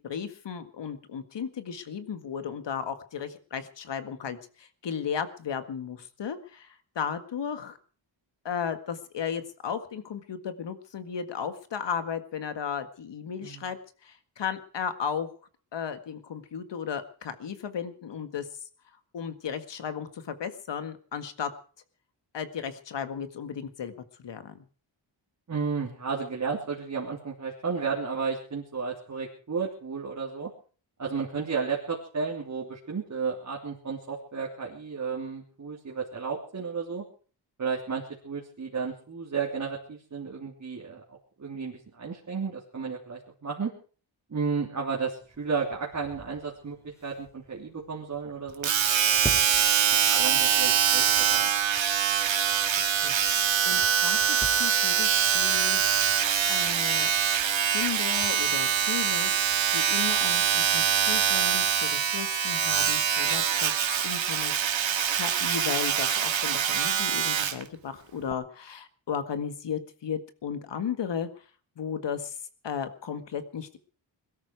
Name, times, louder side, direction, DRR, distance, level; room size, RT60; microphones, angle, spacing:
voice 1, 0.0-7.8 8.4-13.8 14.0-15.3 15.7-18.5 19.1-21.5 22.3-23.9 24.2-24.6 52.9-55.8 56.1-56.2 56.5-57.1 57.7-59.3 59.7-64.5 65.1-71.3 71.8-72.4 72.6-73.8, left 7 dB, 65° left, 10 dB, 1.9 m, -35 dB
voice 2, 25.5-30.5 31.0-37.0 37.6-41.0 41.4-43.7 44.3-48.7 49.2-49.7 50.0-51.0 51.3-51.5, right 5 dB, 40° right, -3 dB, 3.3 m, -33 dB
sound 1, 45.2-60.1, equal, 5° left, 3.9 m, -47 dB
Domestic sounds home sounds, 48.6-67.6 68.3-68.4, right 8 dB, 75° right, 1.8 m, -24 dB
22.0 x 13.0 x 4.7 m, 0.41 s
wide cardioid pair, 150°, 47 cm